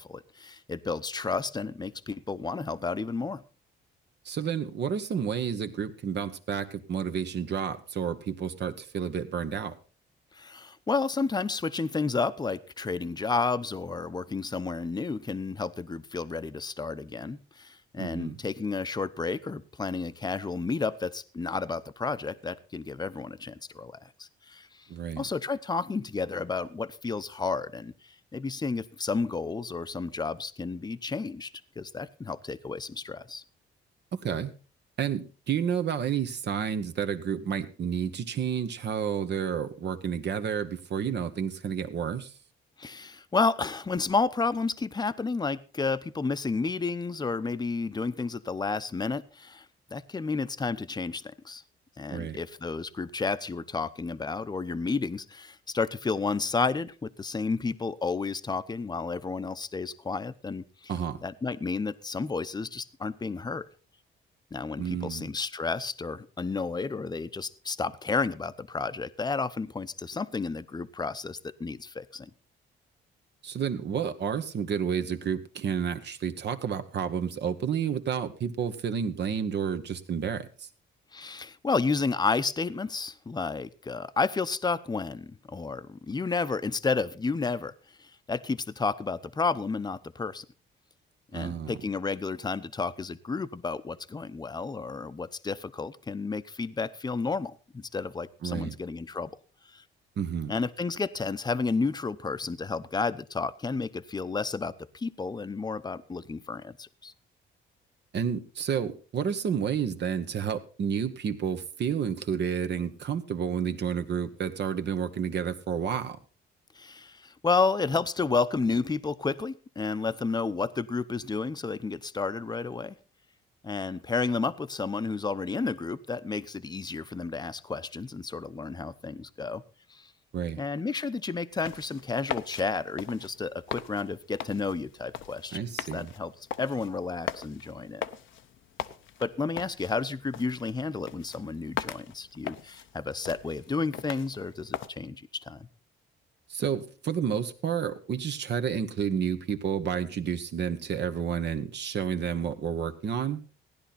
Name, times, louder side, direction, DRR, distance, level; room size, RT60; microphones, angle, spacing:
voice 1, 0.0-3.4 10.3-24.9 25.2-33.4 42.8-49.7 49.9-51.6 52.0-60.9 61.2-63.7 64.5-72.3 81.1-87.7 88.0-90.4 91.3-99.3 99.7-99.8 100.5-107.1 116.7-123.0 123.6-129.6 129.9-130.1 130.6-135.6 135.9-136.3 136.6-138.0 139.2-145.7, left 4 dB, 20° left, 13 dB, 0.8 m, -31 dB
voice 2, 4.2-9.7 18.0-18.4 24.9-25.2 34.2-34.5 35.0-42.3 52.1-52.4 60.9-61.2 64.8-65.3 73.4-80.7 91.3-91.8 98.4-98.8 100.2-100.5 108.1-116.2 130.3-130.6 135.5-136.1 146.5-153.4, right 7 dB, 60° right, 9 dB, 1.3 m, -30 dB
sound 1, 131.5-144.9, left 11 dB, 75° left, 0.7 m, -40 dB
15.5 x 10.5 x 4.2 m, 0.35 s
cardioid pair, 90°, 20 cm